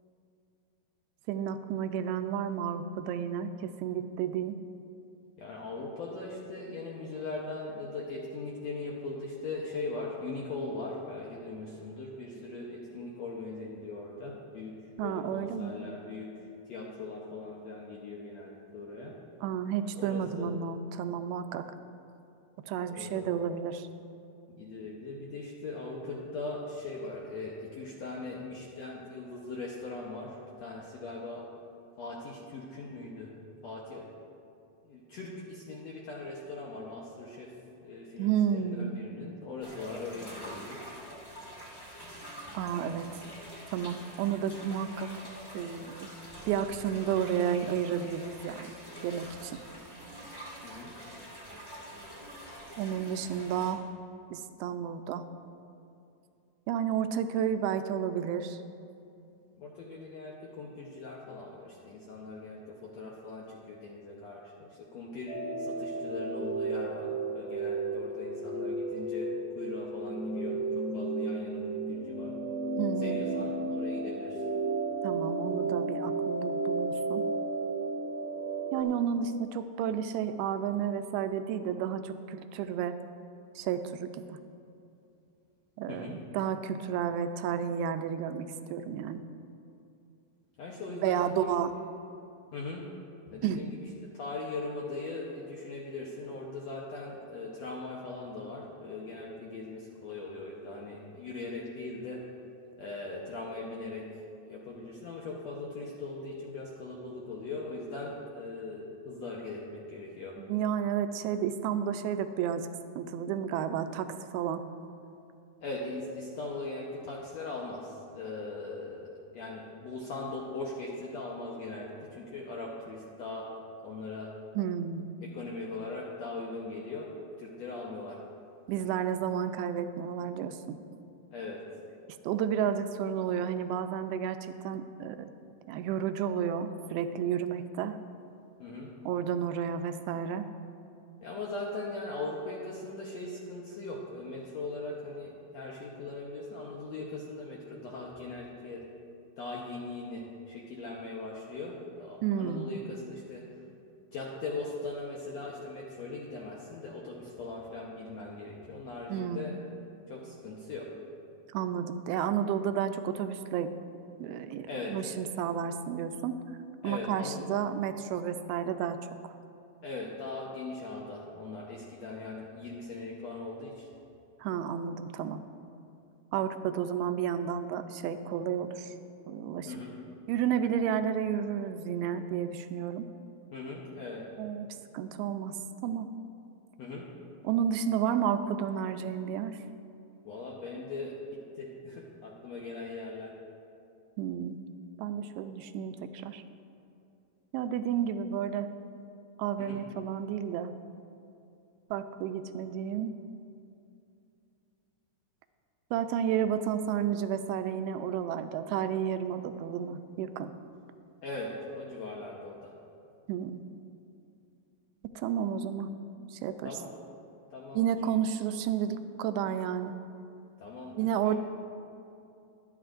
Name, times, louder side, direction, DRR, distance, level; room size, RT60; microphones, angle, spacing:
voice 1, 1.3-4.6 15.0-15.8 19.4-21.7 22.7-23.9 38.2-39.0 42.5-43.1 43.7-45.1 45.5-46.1 46.5-48.7 49.0-49.6 52.8-53.8 54.3-55.3 56.7-58.6 72.8-73.2 75.0-77.3 78.7-83.0 83.6-84.4 85.8-89.2 91.0-91.8 93.4-93.7 110.4-112.7 113.0-114.6 124.6-125.1 128.7-130.8 132.2-135.3 135.7-138.0 139.1-140.5 152.2-152.7 159.1-159.5 161.5-163.7 164.2-166.4 166.8-169.0 169.2-169.3 174.4-175.4 176.3-178.9 179.3-179.7 180.3-183.1 184.4-184.7 184.9-185.6 185.8-186.1 187.4-189.6 194.2-194.6 195.0-196.4 197.5-198.7 199.4-200.7 201.9-203.1 205.9-210.5 213.3-213.6 215.0-215.9 216.3-216.7 217.8-219.9 221.0-221.4, right 8 dB, 85° right, 9 dB, 2.5 m, -31 dB
voice 2, 5.4-14.7 15.0-19.1 19.9-20.5 22.9-23.3 24.5-31.5 32.0-33.3 33.6-34.1 34.8-37.5 37.8-40.8 50.6-50.9 59.6-72.3 73.0-74.4 85.9-86.2 90.6-91.6 92.5-92.9 93.3-102.2 102.8-104.0 104.5-110.4 115.6-123.5 123.8-124.3 125.2-127.1 127.4-128.2 131.3-131.6 138.6-138.9 141.2-148.9 149.4-153.4 154.1-159.6 160.1-160.9 164.7-164.9 166.8-167.4 169.8-173.9 179.7-180.0 183.5-184.3 186.8-187.1 190.2-191.1 191.6-193.3 199.6-199.8 211.2-212.7 216.6-216.9 217.5-217.9 220.6-221.4, left 3 dB, 75° left, -3 dB, 1.6 m, -40 dB
sound 1, 39.6-53.7, equal, 20° left, 0.7 m, -46 dB
sound 2, 65.3-78.8, right 3 dB, 45° left, 1.3 m, -33 dB
23.5 x 10.0 x 2.6 m, 2.6 s
omnidirectional pair, 4.4 m